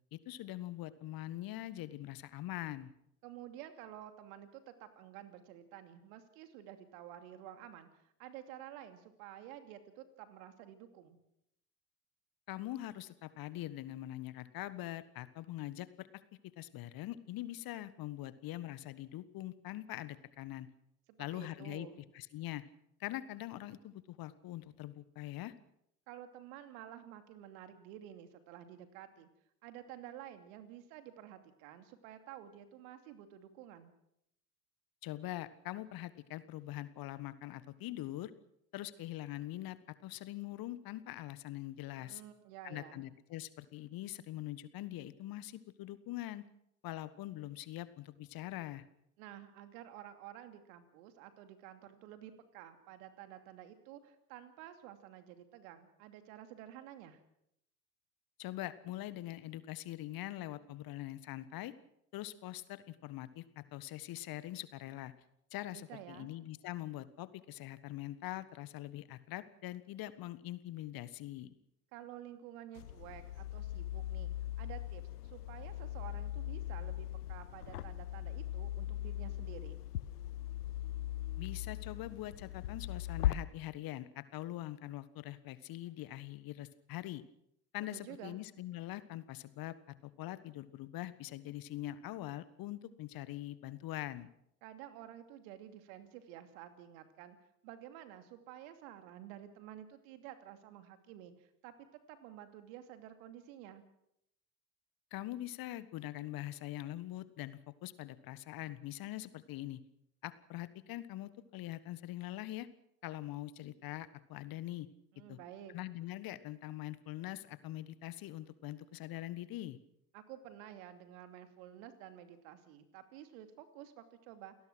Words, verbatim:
Itu sudah membuat temannya jadi merasa aman. Kemudian kalau teman itu tetap enggan bercerita nih, meski sudah ditawari ruang aman, ada cara lain supaya dia itu tetap merasa didukung. Kamu harus tetap hadir dengan menanyakan kabar atau mengajak beraktivitas bareng, ini bisa membuat dia merasa didukung tanpa ada tekanan. Lalu Seperti itu. hargai privasinya, karena kadang orang itu butuh waktu untuk terbuka ya. Kalau teman malah makin menarik diri nih setelah didekati, ada tanda lain yang bisa diperhatikan supaya tahu dia tuh masih butuh dukungan. Coba kamu perhatikan perubahan pola makan atau tidur, terus kehilangan minat atau sering murung tanpa alasan yang jelas. Hmm, ya Tanda-tanda ya. kecil seperti ini sering menunjukkan dia itu masih butuh dukungan, walaupun belum siap untuk bicara. Nah, agar orang-orang di kampus atau di kantor itu lebih peka pada tanda-tanda itu tanpa suasana jadi tegang, ada cara sederhananya. Coba mulai dengan edukasi ringan lewat obrolan yang santai, terus poster informatif atau sesi sharing sukarela. Cara Bisa seperti ya. ini bisa membuat topik kesehatan mental terasa lebih akrab dan tidak mengintimidasi. Kalau lingkungannya cuek atau sibuk nih, ada tips supaya seseorang itu bisa lebih peka pada tanda-tanda itu untuk dirinya sendiri. Bisa coba buat catatan suasana hati harian atau luangkan waktu refleksi di akhir hari. Tanda Betul seperti juga. ini sering lelah tanpa sebab atau pola tidur berubah bisa jadi sinyal awal untuk mencari bantuan. Kadang orang itu jadi defensif ya saat diingatkan. Bagaimana supaya saran dari teman itu tidak terasa menghakimi, tapi tetap membantu dia sadar kondisinya. Kamu bisa gunakan bahasa yang lembut dan fokus pada perasaan. Misalnya seperti ini. Aku perhatikan kamu tuh kelihatan sering lelah ya. Kalau mau cerita, aku ada nih. Hmm, Gitu. Pernah baik. dengar gak tentang mindfulness atau meditasi untuk bantu kesadaran diri? Aku pernah ya dengar mindfulness dan meditasi, tapi sulit fokus waktu coba.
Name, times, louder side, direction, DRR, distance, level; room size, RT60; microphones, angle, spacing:
voice 1, 0.1-2.9 12.5-16.2 16.6-20.7 21.2-21.9 22.1-22.6 23.0-25.5 35.0-38.3 38.7-42.2 42.6-46.4 46.8-48.8 58.4-61.7 62.1-65.1 65.5-71.5 81.4-87.2 87.7-89.8 90.0-94.3 105.1-109.8 110.2-112.7 113.0-114.9 115.3-115.4 115.7-119.8, left 15 dB, 50° left, 15 dB, 1.5 m, -43 dB
voice 2, 3.2-11.2 21.2-22.0 26.1-29.3 29.6-33.9 41.9-43.0 49.2-57.2 65.7-66.3 71.9-74.3 74.6-79.8 87.9-88.4 94.6-97.4 97.6-101.7 102.1-103.8 115.1-115.7 120.1-124.5, right 11 dB, 65° right, 8 dB, 2.8 m, -51 dB
sound 1, 72.8-83.3, left 13 dB, 75° left, 1.1 m, -39 dB
28.5 x 18.5 x 6.2 m, 0.78 s
figure-of-eight pair, 60°, 46 cm